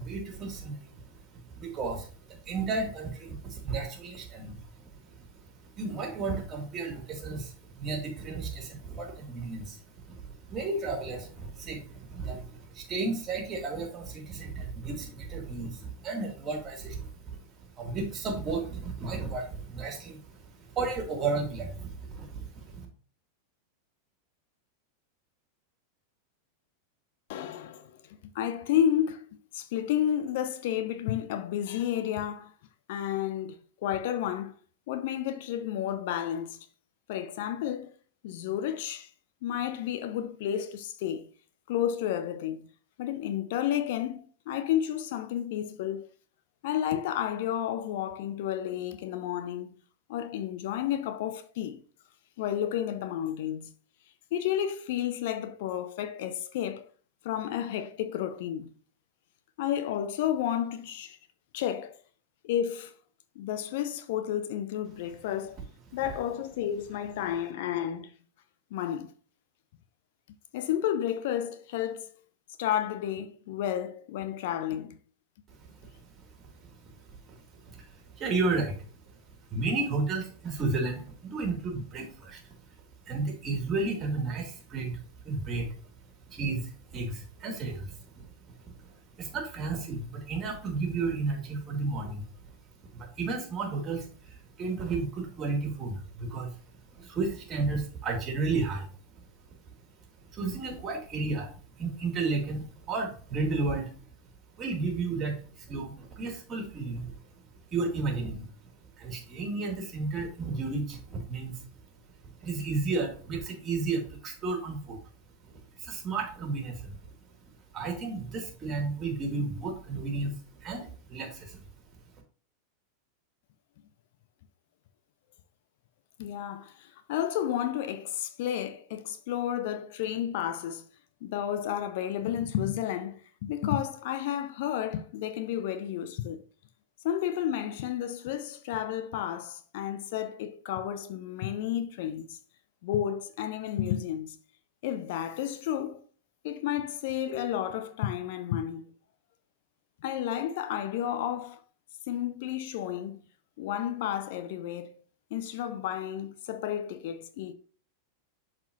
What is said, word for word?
beautiful scenery because the entire country is naturally stunning. You might want to compare locations near the train station for convenience. Many travelers say that staying slightly away from city center gives better views and lower prices. A mix of both might work nicely for your overall plan. I think splitting the stay between a busy area and quieter one would make the trip more balanced. For example, Zurich might be a good place to stay, close to everything. But in Interlaken, I can choose something peaceful. I like the idea of walking to a lake in the morning or enjoying a cup of tea while looking at the mountains. It really feels like the perfect escape from a hectic routine. I also want to ch- check if the Swiss hotels include breakfast. That also saves my time and money. A simple breakfast helps start the day well when traveling. Yeah, you're right. Many hotels in Switzerland do include breakfast, and they usually have a nice spread with bread, cheese, eggs, and cereals. It's not fancy, but enough to give you energy for the morning. But even small hotels tend to give good quality food because Swiss standards are generally high. Choosing a quiet area in Interlaken or Grindelwald will give you that slow, peaceful feeling you are imagining. And staying near the center in Zurich means it is easier, makes it easier to explore on foot. It's a smart combination. I think this plan will give you both convenience and relaxation. Yeah, I also want to explore explore the train passes. Those are available in Switzerland because I have heard they can be very useful. Some people mentioned the Swiss travel pass and said it covers many trains, boats, and even museums. If that is true, it might save a lot of time and money. I like the idea of simply showing one pass everywhere instead of buying separate tickets each.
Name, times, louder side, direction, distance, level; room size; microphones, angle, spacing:
voice 1, 0.0-5.4 5.8-22.9 76.0-76.1 76.4-79.1 79.5-82.4 83.1-85.8 86.3-88.3 88.6-92.2 92.9-96.5 96.9-98.9 100.3-101.5 101.8-103.9 104.6-107.2 107.7-108.5 109.0-111.6 112.4-115.0 115.8-117.0 117.7-120.3 120.6-121.6, right 3 dB, 30° right, 2.5 m, -33 dB
voice 2, 27.3-28.0 28.3-29.3 29.5-32.5 32.9-34.5 34.9-36.6 37.1-37.9 38.2-39.1 39.4-41.3 41.7-42.7 43.0-46.1 46.6-49.8 50.1-51.8 52.4-53.7 54.3-56.9 57.2-58.7 59.6-61.2 61.5-62.0 62.4-62.9 63.4-65.6 65.9-68.1 68.7-69.1 70.5-72.1 72.6-75.0 126.2-130.8 131.2-136.4 137.0-142.4 142.8-144.4 144.8-146.0 146.4-148.8 150.0-151.6 152.1-153.2 153.6-155.0 155.3-157.5, left 10 dB, 50° left, 0.6 m, -31 dB
11.0 x 4.3 x 2.7 m
figure-of-eight pair, 90°, 0 cm